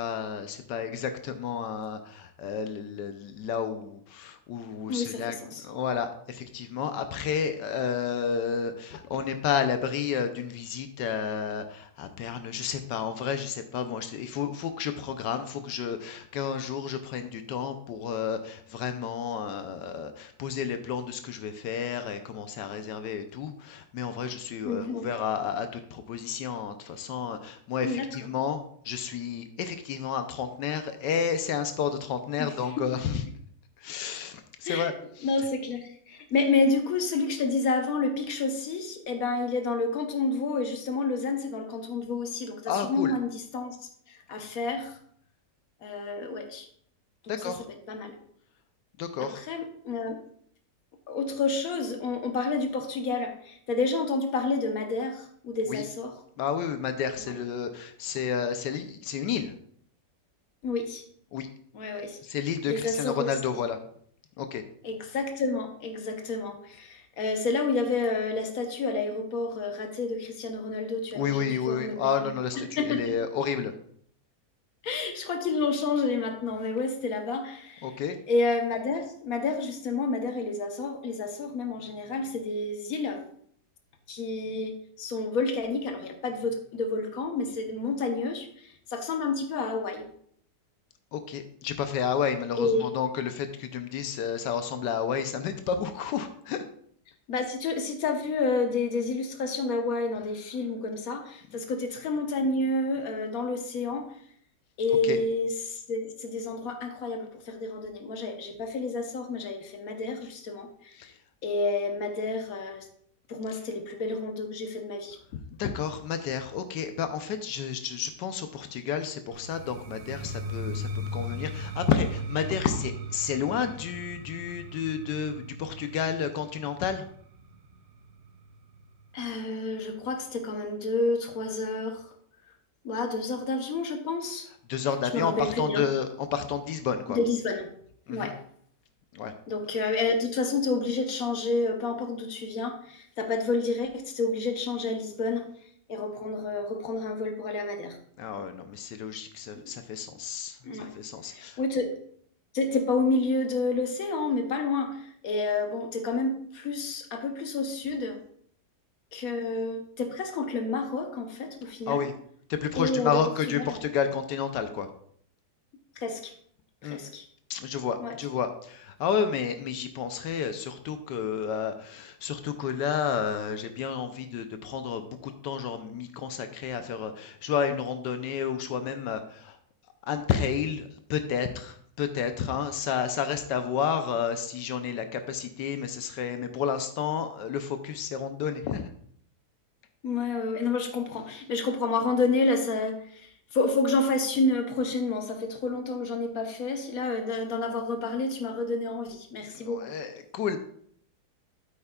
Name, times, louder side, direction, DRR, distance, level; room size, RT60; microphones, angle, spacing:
voice 1, 0.0-5.4 5.6-33.2 33.8-35.3 42.7-43.1 47.3-47.6 49.0-49.4 55.7-55.8 56.4-59.5 61.3-61.5 62.2-63.8 64.4-64.6 71.1-73.7 77.8-78.2 91.1-96.6 105.0-105.2 111.0-111.1 113.5-113.6 115.6-127.1 134.7-137.2 138.1-138.3 139.1-139.3 148.2-151.6 161.9-162.1 162.5-164.9 166.8-167.0 167.5-179.6 180.0-188.9 199.5-200.6, left 8 dB, 85° left, 8 dB, 1.3 m, -31 dB
voice 2, 4.9-5.6 24.6-25.1 27.8-28.1 32.4-32.5 34.6-34.9 35.2-43.8 44.1-45.0 45.8-46.7 47.2-47.5 47.9-48.2 49.3-50.2 51.1-56.1 57.2-57.3 60.6-61.0 61.7-62.2 62.7-63.4 64.8-72.3 72.8-73.1 74.8-77.9 78.3-83.2 84.1-90.0 92.6-92.9 97.3-104.1 104.8-111.1 111.4-112.9 113.3-115.2 129.1-132.1 132.8-134.5 135.1-135.8 137.1-137.7 138.1-138.4 139.5-145.5 145.9-148.0 150.6-150.9 151.3-151.9 152.5-158.2 159.1-162.1 162.7-163.2 163.6-163.8 166.0-166.3 166.8-167.2 168.0-168.1 190.0-199.9, left 3 dB, 60° left, 5 dB, 1.4 m, -29 dB
sound 1, 119.3-129.1, equal, 65° right, 1.1 m, -37 dB
8.7 x 8.5 x 2.3 m, 0.62 s
omnidirectional pair, 1.8 m